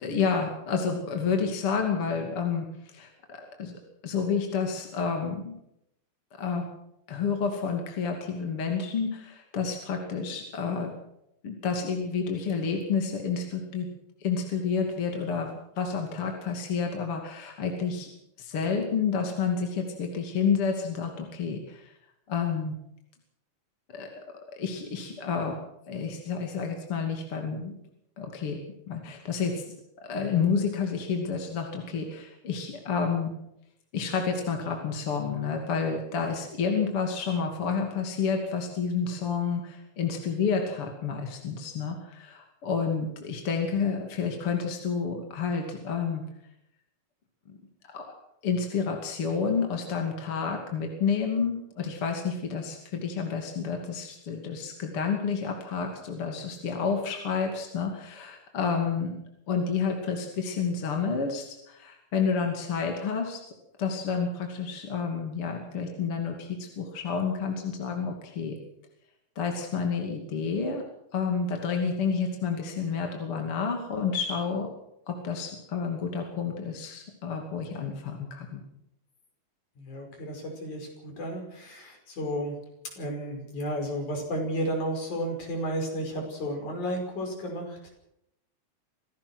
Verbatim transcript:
Ja, also, würde ich sagen, weil, ähm, äh, s so wie ich das, ähm, äh, höre von kreativen Menschen, dass praktisch, äh, das irgendwie durch Erlebnisse inspiri inspiriert wird oder was am Tag passiert, aber eigentlich selten, dass man sich jetzt wirklich hinsetzt und sagt: „Okay, ähm, äh, ich ich, äh ich sa ich sage jetzt mal nicht beim okay, mal dass jetzt, äh, 'n Musiker sich hinsetzt und sagt: „Okay, ich, ähm ich schreibe jetzt mal grad 'n Song“, ne? Weil da ist irgendwas schon mal vorher passiert, was diesen Song inspiriert hat meistens, ne? Und ich denke, vielleicht könntest du halt, ähm Inspiration aus deinem Tag mitnehmen und ich weiß nicht, wie das für dich am besten wird, dass du das gedanklich abhakst oder dass du's dir aufschreibst, ne? Ähm, und die halt bis bisschen sammelst, wenn du dann Zeit hast, dass du dann praktisch, ähm, ja, vielleicht in dein Notizbuch schauen kannst und sagen: „Okay, da ist meine Idee, ähm, da dringe denke ich jetzt mal 'n bisschen mehr drüber nach und schaue, ob das, äh, 'n guter Punkt ist, äh, wo ich anfangen kann.“ Ja, okay, das hört sich echt gut an. So, ähm, ja, also, was bei mir dann auch so 'n Thema ist, ne, ich habe so 'n Onlinekurs gemacht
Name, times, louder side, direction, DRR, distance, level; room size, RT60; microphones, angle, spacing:
voice 1, 0.0-2.7 2.9-3.7 4.0-5.5 6.4-6.7 7.1-10.9 11.4-13.9 14.2-18.1 18.4-21.9 22.3-22.7 23.9-24.1 24.6-25.5 25.9-27.8 28.2-28.6 28.9-29.7 30.0-33.3 33.9-46.2 47.9-48.0 48.4-59.2 59.5-63.4 63.8-68.6 69.4-70.8 71.1-74.7 75.1-78.6, left 5 dB, 45° left, 2 dB, 3.3 m, -30 dB
voice 2, 79.8-82.6 83.0-87.9, equal, 70° left, 3 dB, 6.8 m, -32 dB
25.5 x 17.0 x 6.2 m, 0.81 s
omnidirectional pair, 3.5 m